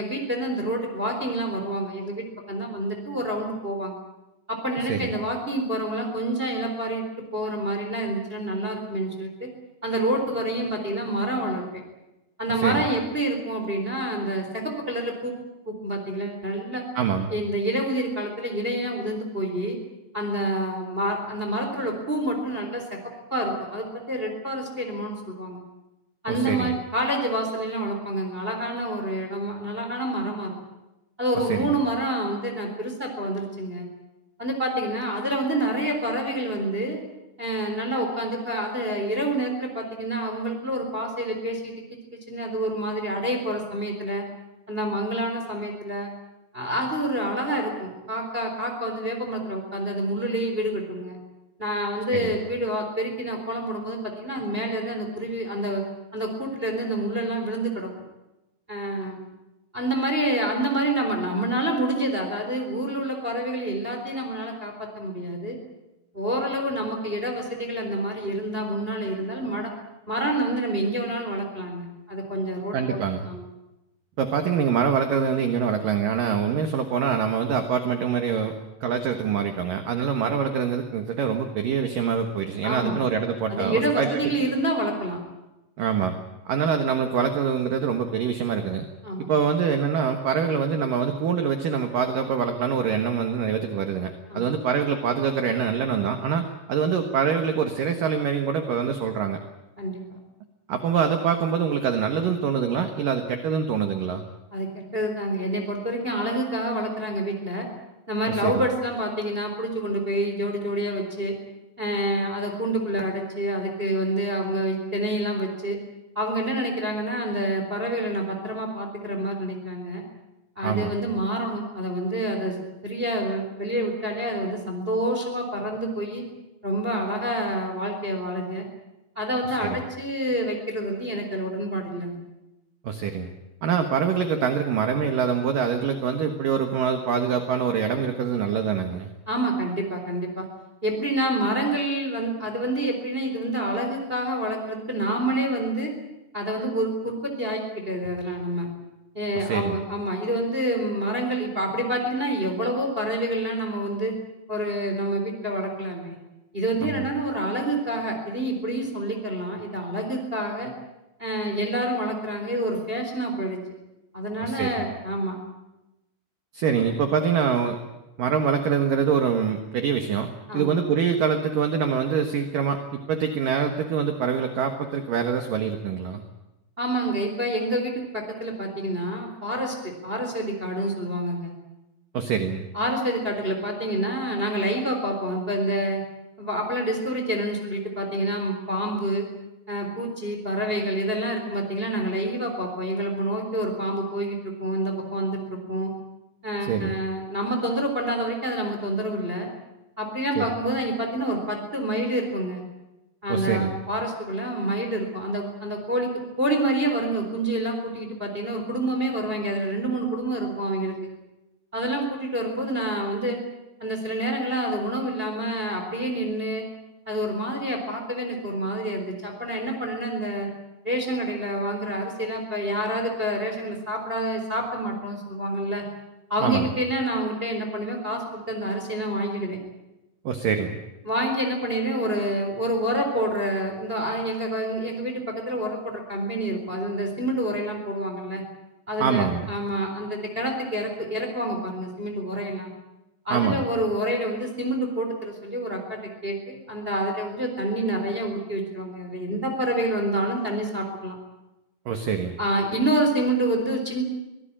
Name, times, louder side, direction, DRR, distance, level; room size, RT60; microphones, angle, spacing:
voice 1, 0.0-3.9 4.5-7.1 7.3-9.5 9.8-11.8 12.4-15.3 15.6-16.8 17.3-19.8 20.1-23.0 23.3-25.6 26.2-30.6 31.2-33.9 34.4-37.0 37.4-41.7 42.3-44.2 44.7-46.1 46.5-51.2 51.6-55.8 56.1-57.9 58.7-59.3 59.7-65.6 66.1-69.7 70.1-73.0 73.2-73.4 82.6-83.0 83.5-85.2 89.0-89.3 94.3-94.5 99.8-100.2 104.5-107.7 108.1-111.4 111.8-115.8 116.1-120.0 120.6-126.2 126.6-128.7 129.1-132.2 139.3-140.4 140.8-145.9 146.3-148.7 149.1-154.2 154.5-156.2 156.5-160.7 161.2-163.6 164.1-165.4 166.8-166.9 170.5-170.8 176.8-181.5 182.7-186.0 186.4-189.3 189.7-195.9 196.4-199.5 200.0-202.6 203.2-206.1 206.4-210.9 211.7-213.4 213.8-216.6 217.1-220.5 220.8-225.8 226.3-229.6 231.0-238.4 238.9-242.7 243.2-251.2 252.4-254.0, right 1 dB, 15° right, 3 dB, 3.4 m, -27 dB
voice 2, 12.5-12.9 17.0-17.3 26.3-26.8 31.4-31.7 52.1-52.4 72.7-73.3 74.2-84.2 85.8-86.1 86.5-88.9 89.3-99.4 100.7-104.2 108.3-108.7 120.6-120.9 129.6-129.8 132.8-133.3 133.6-139.1 149.3-149.8 156.8-157.1 164.4-164.9 166.5-167.8 168.2-176.2 182.1-182.7 196.6-196.9 200.4-200.5 203.3-203.8 226.4-226.7 230.2-230.8 239.0-239.5 243.3-243.7 251.9-252.4, right 7 dB, 65° right, 6 dB, 2.3 m, -25 dB
24.5 x 18.0 x 8.8 m, 0.97 s
omnidirectional pair, 5.7 m